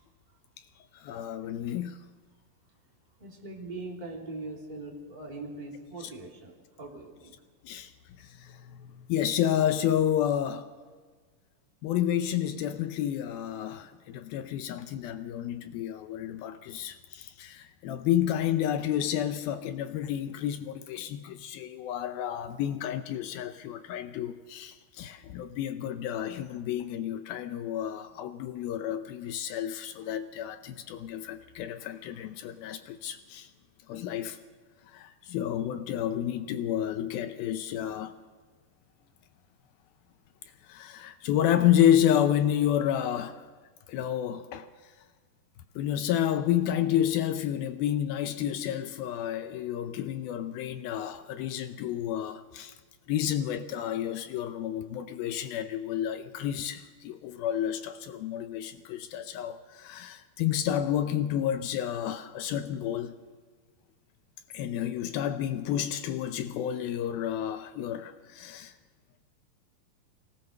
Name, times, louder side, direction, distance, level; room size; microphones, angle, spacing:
voice 1, 0.9-2.0 7.6-7.9 8.2-10.7 11.8-33.5 33.9-34.4 34.9-38.2 40.7-43.5 43.9-44.7 45.8-52.8 53.1-63.1 64.5-68.7, left 10 dB, 75° left, 2.3 m, -30 dB
voice 2, 3.2-7.4, right 2 dB, 10° right, 2.4 m, -41 dB
23.0 x 17.5 x 6.6 m
omnidirectional pair, 4.9 m